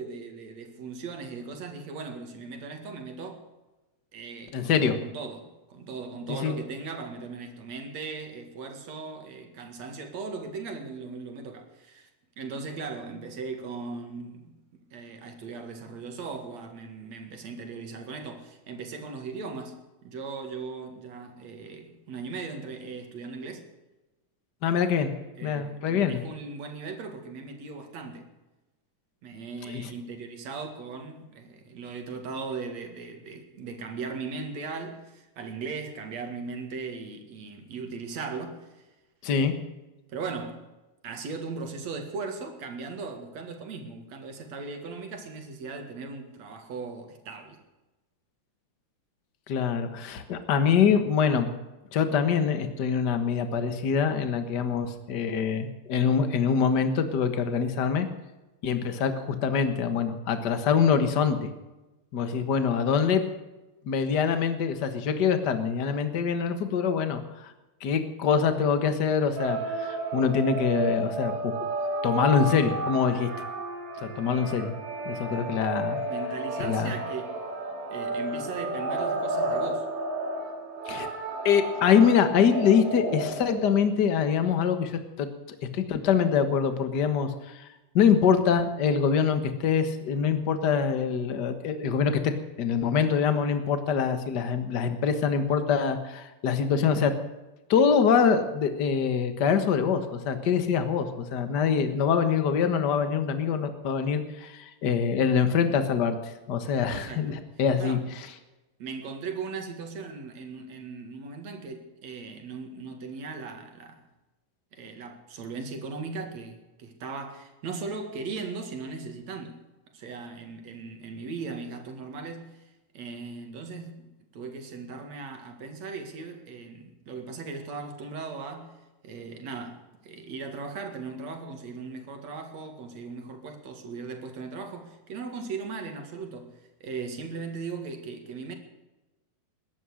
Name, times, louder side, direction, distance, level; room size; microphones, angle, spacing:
voice 1, 0.0-3.4 4.1-12.1 12.4-14.6 14.9-19.7 20.0-23.7 25.4-28.3 29.2-38.9 39.3-39.5 40.1-40.7 41.0-47.6 76.0-77.3 77.9-79.9 106.9-107.4 107.8-108.0 108.8-114.0 114.7-119.6 119.9-128.7 129.0-138.5, right 4 dB, 55° right, 3.0 m, -38 dB
voice 2, 4.5-5.0 6.4-6.5 24.6-25.1 25.4-26.2 29.7-29.8 39.2-39.5 49.5-51.5 51.9-58.1 58.6-61.5 62.1-63.3 63.9-67.5 67.8-71.7 72.0-73.3 74.0-74.7 75.0-76.0 76.6-76.9 80.9-81.1 81.4-87.7 87.9-92.3 92.6-97.1 97.7-108.3, left 6 dB, 55° left, 1.1 m, -24 dB
sound 1, 69.4-83.7, right 2 dB, 75° right, 4.6 m, -32 dB
20.5 x 11.0 x 6.5 m
omnidirectional pair, 3.9 m